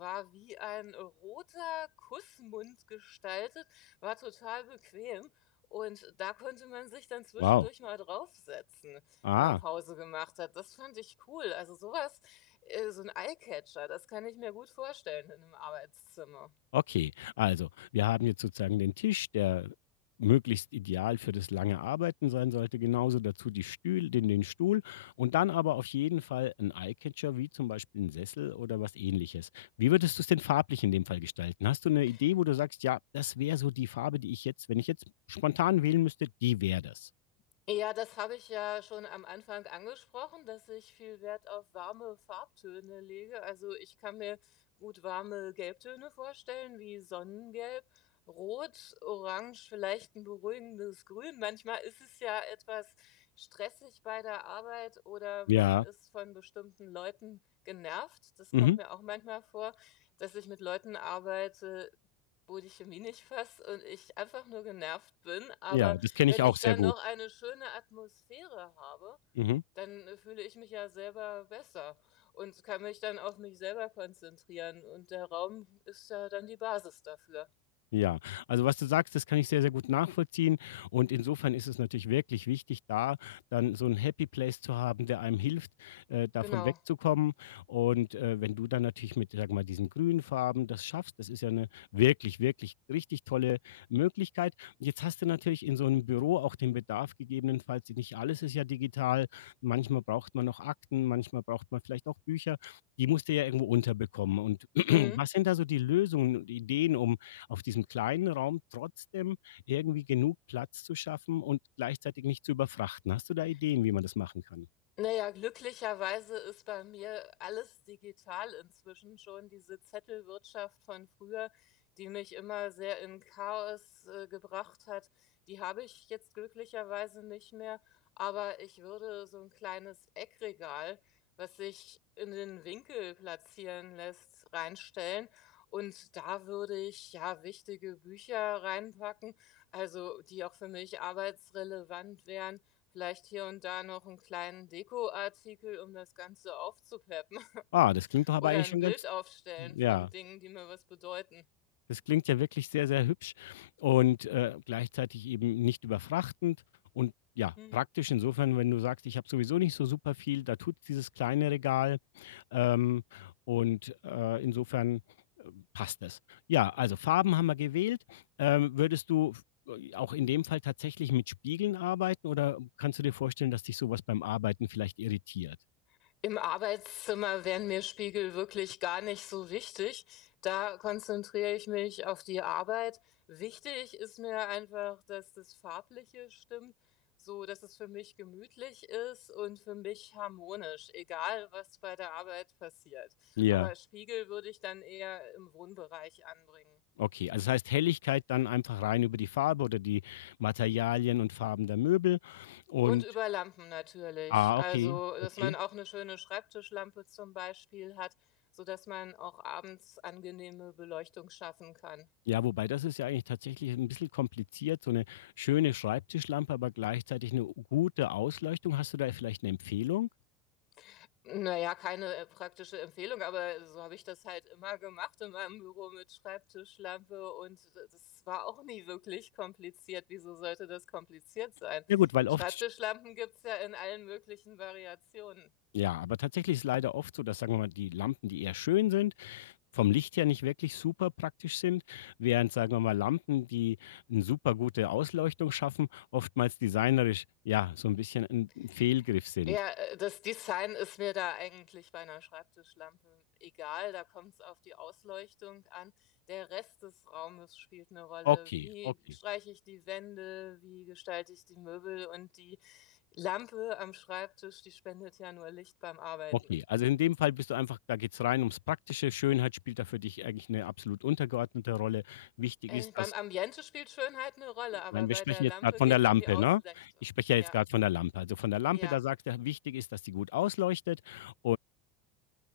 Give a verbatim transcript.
War wie ein roter Kussmund gestaltet, war total bequem und da konnte man sich dann Wow. zwischendurch mal draufsetzen, wenn man Ah. Pause gemacht hat. Das fand ich cool. Also so was äh, so 'n Eyecatcher, das kann ich mir gut vorstellen in 'nem Arbeitszimmer. Okay, also, wir haben jetzt sozusagen den Tisch, der möglichst ideal für das lange Arbeiten sein sollte, genauso dazu die Stühl den den Stuhl und dann aber auf jeden Fall 'n Eyecatcher, wie zum Beispiel 'n Sessel oder was Ähnliches. Wie würdest du's denn farblich in dem Fall gestalten? Hast du 'ne Idee, wo du sagst: „Ja, das wäre so die Farbe, die ich jetzt wenn ich jetzt spontan wählen müsste, die wäre das?“ Ja, das habe ich ja schon am Anfang angesprochen, dass ich viel Wert auf warme Farbtöne lege. Also, ich kann mir gut warme Gelbtöne vorstellen wie Sonnengelb, Rot, Orange, vielleicht 'n beruhigendes Grün. Manchmal ist es ja etwas stressig bei der Arbeit oder man Ja. ist von bestimmten Leuten genervt. Das kommt Mhm. mir auch manchmal vor, dass ich mit Leuten arbeite, wo die Chemie nicht passt und ich einfach nur genervt bin. Ja, Aber das kenne ich wenn auch ich sehr dann gut. noch eine schöne Atmosphäre habe, Mhm. dann, äh, fühle ich mich ja selber besser und kann mich dann auf mich selber konzentrieren und der Raum ist ja dann die Basis dafür. Ja, also was du sagst, das kann ich sehr, sehr gut nachvollziehen und insofern ist es natürlich wirklich wichtig, da dann so 'n Happy Place zu haben, der einem hilft, äh, davon Genau. wegzukommen und, äh, wenn du dann natürlich mit, sage mal, diesen grünen Farben das schaffst, das ist ja 'ne wirklich, wirklich richtig tolle Möglichkeit. Jetzt hast du natürlich in so 'nem Büro auch den Bedarf gegebenenfalls nicht alles ist ja digital. Manchmal braucht man noch Akten, manchmal braucht man vielleicht auch Bücher. Die musst du ja irgendwo unterbekommen und Mhm. was sind da so die Lösungen und Ideen, um auf diesem kleinen Raum trotzdem irgendwie genug Platz zu schaffen und gleichzeitig nicht zu überfrachten? Hast du da Ideen, wie man das machen kann? Na ja, glücklicherweise ist bei mir alles digital inzwischen schon. Diese Zettelwirtschaft von früher, die mich immer sehr in Chaos, äh, gebracht hat, die habe ich jetzt glücklicherweise nicht mehr. Aber ich würde so 'n kleines Eckregal, was sich in den Winkel platzieren lässt, reinstellen und da würde ich, ja, wichtige Bücher reinpacken, also die auch für mich arbeitsrelevant wären. Vielleicht hier und da noch 'n kleinen Dekoartikel, um das Ganze aufzupeppen Ah, das klingt doch aber oder eigentlich 'n schon ganz Bild aufstellen von ja. Dingen, die mir was bedeuten. Das klingt ja wirklich sehr, sehr hübsch und, äh, gleichzeitig eben nicht überfrachtend und ja, Mhm. praktisch insofern, wenn du sagst: „Ich habe sowieso nicht so super viel“, da tut's dieses kleine Regal, ähm, und, äh, insofern, äh, passt das. Ja, also Farben haben wir gewählt. Ähm, würdest du f äh, auch in dem Fall tatsächlich mit Spiegeln arbeiten oder kannst du dir vorstellen, dass dich so was beim Arbeiten vielleicht irritiert? Im Arbeitszimmer wären mir Spiegel wirklich gar nicht so wichtig. Da konzentriere ich mich auf die Arbeit. Wichtig ist mir einfach, dass das Farbliche stimmt, sodass es für mich gemütlich ist und für mich harmonisch, egal was bei der Arbeit passiert. Ja. Aber Spiegel würde ich dann eher im Wohnbereich anbringen. Okay, also das heißt Helligkeit dann einfach rein über die Farbe oder die Materialien und Farben der Möbel Und und über Lampen natürlich. Ah, okay, Also, dass man okay. auch 'ne schöne Schreibtischlampe zum Beispiel hat, sodass man auch abends angenehme Beleuchtung schaffen kann. Ja, wobei das ist ja eigentlich tatsächlich 'n bisschen kompliziert, so 'ne schöne Schreibtischlampe, aber gleichzeitig 'ne gute Ausleuchtung. Hast du da vielleicht 'ne Empfehlung? Na ja, keine, äh, praktische Empfehlung, aber so habe ich das halt immer gemacht in meinem Büro mit Schreibtischlampe und d das war auch nie wirklich kompliziert. Wieso sollte das kompliziert sein? Ja gut, weil oft st Schreibtischlampen gibt's ja in allen möglichen Variationen. Ja, aber tatsächlich ist leider oft so, dass, sagen wir mal, die Lampen, die eher schön sind, vom Licht her nicht wirklich super praktisch sind, während, sagen wir mal, Lampen, die 'n super gute Ausleuchtung schaffen, oftmals designerisch, ja, so 'n bisschen 'n 'n Fehlgriff sind. Ja, äh, das Design ist mir da eigentlich bei 'ner Schreibtischlampe egal, da kommt's auf die Ausleuchtung an. Der Rest des Raumes spielt 'ne Rolle. Okay, Wie okay. streiche ich die Wände, wie gestalte ich die Möbel und die Lampe am Schreibtisch, die spendet ja nur Licht beim Arbeiten. Okay, also in dem Fall bist du einfach da geht's rein ums Praktische. Schönheit spielt da für dich eigentlich 'ne absolut untergeordnete Rolle. Wichtig ist, Äh, beim dass Ambiente spielt Schönheit 'ne Rolle, aber Nein, wir bei der sprechen jetzt grad Lampe von der geht's um die Lampe, ne? Ich Ausleuchtung. spreche ja jetzt Ja. grad von der Lampe. Also von der Lampe, da Ja. sagt er, wichtig ist, dass die gut ausleuchtet u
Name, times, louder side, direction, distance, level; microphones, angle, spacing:
voice 1, 0.0-5.3 5.7-9.0 9.3-15.9 16.1-16.5 37.7-44.4 44.8-47.8 48.3-55.8 56.1-57.4 57.7-61.9 62.5-66.0 66.3-69.2 69.8-77.5 86.4-86.8 104.9-105.2 115.0-121.5 122.0-125.1 125.5-127.8 128.2-131.0 131.4-134.2 134.5-142.6 142.9-147.6 148.4-151.4 157.6-157.8 176.2-183.0 183.3-186.7 187.2-196.8 202.8-208.1 208.6-212.1 220.8-227.9 228.3-231.8 232.4-235.5 249.5-255.9 256.3-266.3 272.7-276.7 277.4-277.5 278.7-279.0, left 17 dB, 45° left, 5.6 m, -41 dB
voice 2, 9.2-9.6 16.7-19.7 20.2-35.0 35.3-37.1 55.5-55.8 58.5-58.8 65.7-66.9 69.3-69.6 77.9-114.7 147.7-148.9 149.6-150.1 151.9-156.6 157.0-165.0 165.4-169.4 169.7-175.6 193.4-193.7 197.0-203.0 204.3-205.0 205.4-205.5 212.3-220.1 231.9-232.4 235.7-249.6 258.2-258.9 266.3-273.1 274.9-281.6, left 15 dB, 65° left, 0.9 m, -30 dB
figure-of-eight pair, 75°, 0 cm